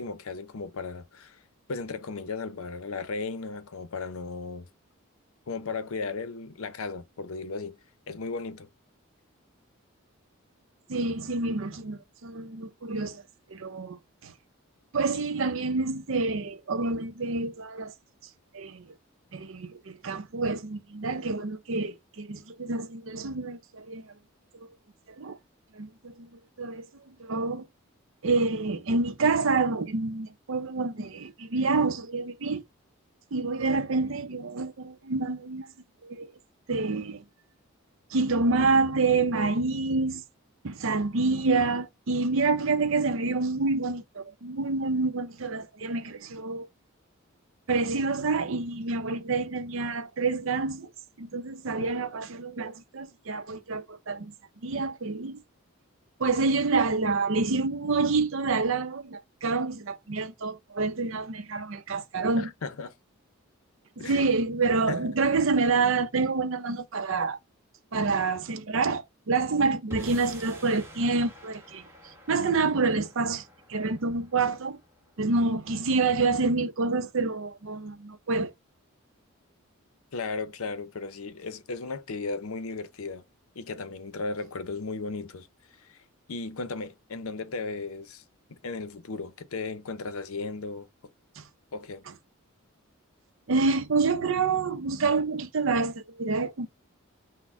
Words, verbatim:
como que hacen como para, pues entre comillas, salvar a la reina, como para no, como para cuidar el, la casa, por decirlo así. Es muy bonito. Sí, sí, me imagino, son muy curiosas, pero pues sí, también este, obviamente toda la situación de, de- del campo es muy linda, qué bueno que, que disfrutes haciendo eso, me gustaría en algún momento conocerla, realmente es un poquito de eso, yo eh, en mi casa, en el pueblo donde vivía o solía vivir, y voy de repente, yo recuerdo que en pandemia sembré este, jitomate, maíz, sandía, y mira, fíjate que se me vio muy bonito, muy, muy, muy bonito, la sandía me creció preciosa y mi abuelita ahí tenía tres gansos, entonces salían a pasear los gansitos y ya voy yo a cortar mi sandía feliz. Pues ellos la, la- le hicieron un hoyito de al lado, la picaron y se la comieron todo por dentro y nada más me dejaron el cascarón. Sí, pero creo que se me da, tengo buena mano para, para sembrar. Lástima que pues, aquí en la ciudad por el tiempo, de que, más que nada por el espacio, de que rento un cuarto, pues no quisiera yo hacer mil cosas, pero no, no, no puedo. Claro, claro, pero sí, es, es una actividad muy divertida y que también trae recuerdos muy bonitos. Y cuéntame, ¿en dónde te ves en el futuro? ¿Qué te encuentras haciendo? ¿O, o qué? Eh, pues yo creo buscar un poquito la estabilidad económica,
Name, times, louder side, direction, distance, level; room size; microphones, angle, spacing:
voice 1, 0.0-1.4 1.7-4.7 5.5-7.8 8.1-8.7 62.4-62.9 64.0-64.3 64.9-65.1 80.1-83.2 83.6-85.5 85.8-86.0 86.3-88.2 88.5-90.9 91.7-92.0, left 4 dB, 75° left, 0.6 m, -35 dB
voice 2, 10.9-13.2 13.5-14.3 14.9-17.9 18.5-18.9 19.3-24.1 24.5-24.7 25.2-25.4 25.7-26.3 26.6-26.9 27.2-27.7 28.2-32.6 33.3-35.7 36.0-36.3 36.7-37.2 38.1-40.2 40.6-46.7 47.7-50.9 51.2-54.3 54.6-55.4 56.2-62.5 64.0-67.4 67.9-73.4 73.7-74.8 75.2-78.5 91.4-91.5 93.5-96.7, right 3 dB, 65° right, 0.6 m, -27 dB
sound 1, 69.9-76.3, equal, 10° right, 1.0 m, -48 dB
6.1 x 2.1 x 3.5 m
head